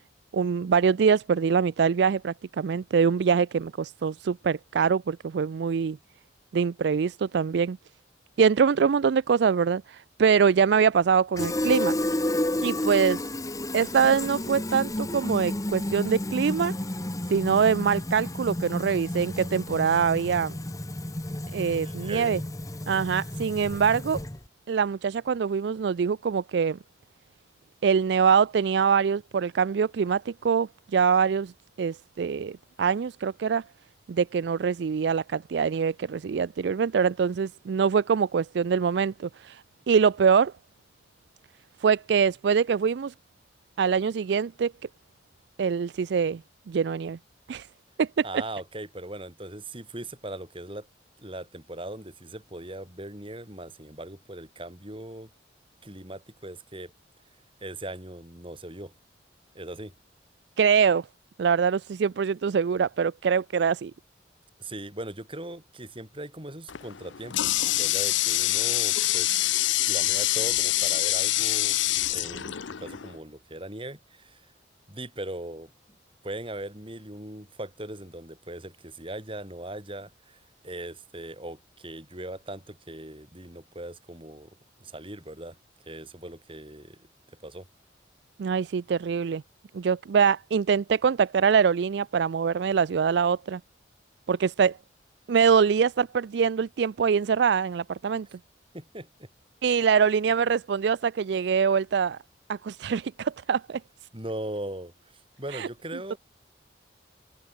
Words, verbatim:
un, varios días, perdí la mitad del viaje prácticamente, de un viaje que me costó súper caro porque fue muy de imprevisto también. Y entró, entró un montón de cosas, ¿verdad? Pero ya me había pasado con el clima. Y pues esta vez no fue tanto como de cuestión de clima, sino de mal cálculo que no revisé en qué temporada había eh, nieve. Ajá. Sin embargo, la muchacha cuando fuimos nos dijo como que el nevado tenía varios, por el cambio climático, ya varios este, años, creo que era, de que no recibía la cantidad de nieve que recibía anteriormente. Ahora, entonces, no fue como cuestión del momento. Y lo peor fue que después de que fuimos, al año siguiente, él sí se llenó de nieve. Ah, ok, pero bueno, entonces sí fuiste para lo que es la, la temporada donde sí se podía ver nieve, más sin embargo, por el cambio climático es que ese año no se vio. ¿Es así? Creo. La verdad no estoy cien por ciento segura, pero creo que era así. Sí, bueno, yo creo que siempre hay como esos contratiempos, ¿verdad? De que uno pues planea todo como para ver algo, eh, en este caso como lo que era nieve, di, pero pueden haber mil y un factores en donde puede ser que sí haya, no haya, este, o que llueva tanto que di, no puedas como salir, ¿verdad? Que eso fue lo que te pasó. Ay, sí, terrible. Yo, vea, intenté contactar a la aerolínea para moverme de la ciudad a la otra, porque está, me dolía estar perdiendo el tiempo ahí encerrada en el apartamento. Y la aerolínea me respondió hasta que llegué de vuelta a Costa Rica otra vez. No. Bueno, yo creo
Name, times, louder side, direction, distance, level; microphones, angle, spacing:
voice 1, 0.3-6.0 6.5-7.8 8.4-12.0 12.6-13.2 13.7-16.7 17.3-20.5 21.5-22.4 22.9-24.2 24.7-26.8 27.8-31.5 31.8-33.6 34.1-40.5 41.8-43.1 43.8-44.7 45.6-46.4 46.7-47.2 47.5-47.7 48.0-48.2 60.6-61.1 61.4-63.9 88.4-89.4 89.7-93.6 94.3-94.8 95.3-98.3 99.6-102.2 102.5-103.8 105.5-105.7, right 6 dB, 65° right, 0.4 m, -24 dB
Fill (with liquid), 11.4-24.5, left 1 dB, 20° left, 1.2 m, -31 dB
voice 2, 21.7-22.4 48.2-50.9 51.2-55.3 55.8-56.9 57.6-58.9 59.5-59.9 64.6-69.4 69.9-74.5 74.9-75.7 76.2-84.5 84.8-85.6 85.8-87.1 87.4-87.7 98.7-99.3 104.1-104.9 105.4-106.2, right 1 dB, 30° right, 6.6 m, -39 dB
Water tap faucet, 66.7-73.2, left 15 dB, 85° left, 0.7 m, -25 dB
head